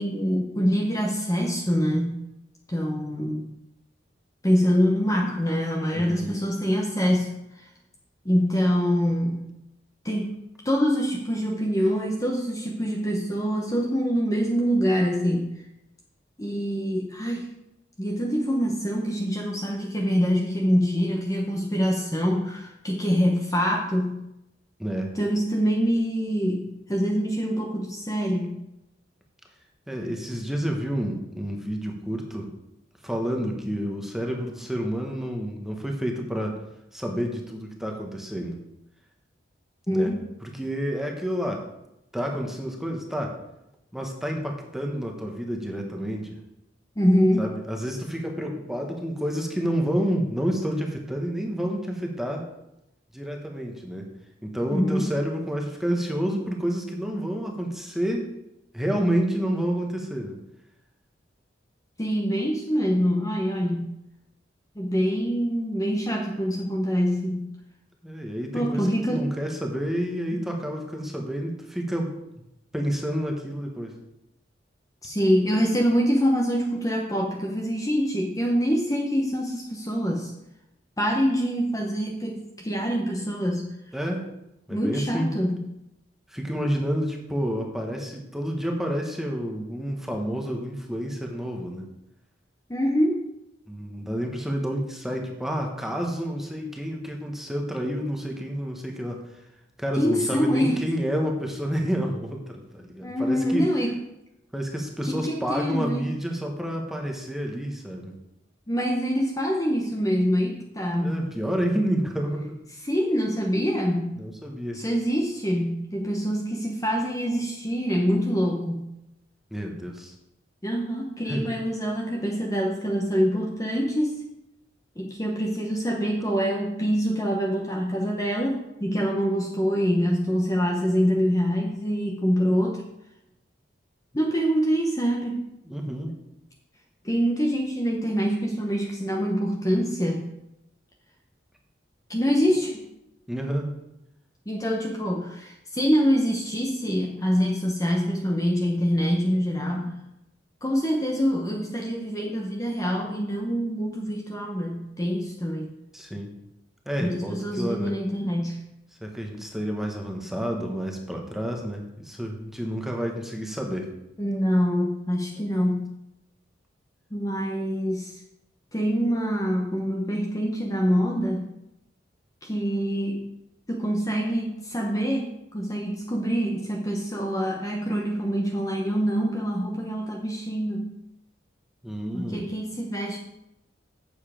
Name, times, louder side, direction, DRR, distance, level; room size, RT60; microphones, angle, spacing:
voice 1, 0.0-2.2 2.7-3.5 4.4-7.7 8.2-9.5 10.0-10.4 10.6-15.5 16.4-17.5 18.0-24.2 25.1-28.6 39.9-40.3 47.0-47.5 54.7-55.1 62.0-63.9 64.8-67.5 68.5-69.3 70.3-70.4 75.0-80.3 81.0-83.7 84.7-85.6 92.7-93.2 99.9-100.8 103.0-103.9 105.1-106.1 108.7-111.2 112.8-114.2 114.7-118.9 120.6-124.2 125.0-132.8 134.1-135.4 137.0-140.3 142.1-142.8 144.5-150.0 150.6-155.7 157.0-158.6 164.2-165.9 167.1-168.2 168.7-171.5 172.4-173.3 173.7-180.9 182.1-183.2, equal, 20° left, 0 dB, 0.9 m, -25 dB
voice 2, 5.9-6.3 24.8-25.1 29.9-32.5 33.0-36.5 36.9-38.6 39.9-40.1 40.4-41.6 42.1-43.3 43.9-46.3 47.4-52.4 53.1-54.0 54.4-58.3 58.7-60.4 68.0-72.1 72.7-74.0 83.9-84.3 84.7-85.3 86.3-91.9 93.7-99.4 99.8-103.6 104.5-108.1 111.0-112.6 114.1-114.8 119.5-120.1 121.3-121.6 135.6-136.1 143.3-143.7 155.9-156.3 156.8-157.9 159.0-163.9 181.8-182.5, equal, ahead, 1 dB, 1.2 m, -29 dB
8.2 x 7.0 x 5.0 m, 0.87 s
head